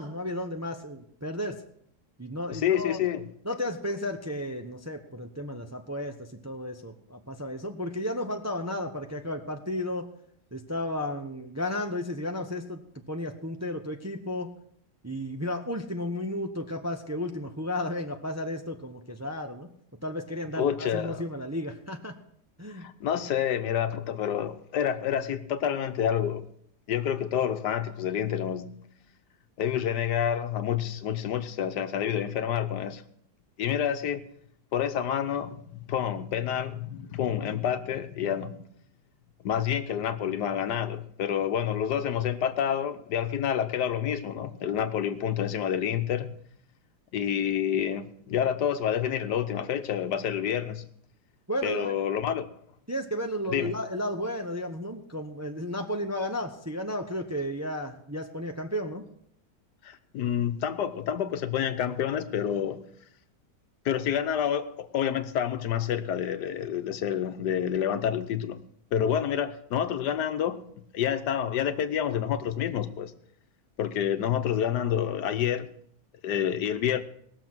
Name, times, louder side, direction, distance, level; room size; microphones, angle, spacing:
voice 1, 0.0-1.6 2.2-3.0 3.4-10.0 10.5-14.5 15.0-19.7 20.0-22.1 22.6-22.8 51.5-52.0 52.9-59.0, left 1 dB, 15° right, 0.7 m, -33 dB
voice 2, 2.5-3.3 20.6-21.2 22.8-26.5 26.9-28.8 29.6-33.0 33.6-34.2 34.7-38.6 39.4-46.3 47.1-50.9 51.6-52.5 53.5-53.7 59.8-62.8 63.8-68.6 68.9-73.1 73.8-75.7 76.2-77.0, left 9 dB, 80° left, 1.5 m, -28 dB
19.5 x 7.0 x 6.1 m
omnidirectional pair, 1.8 m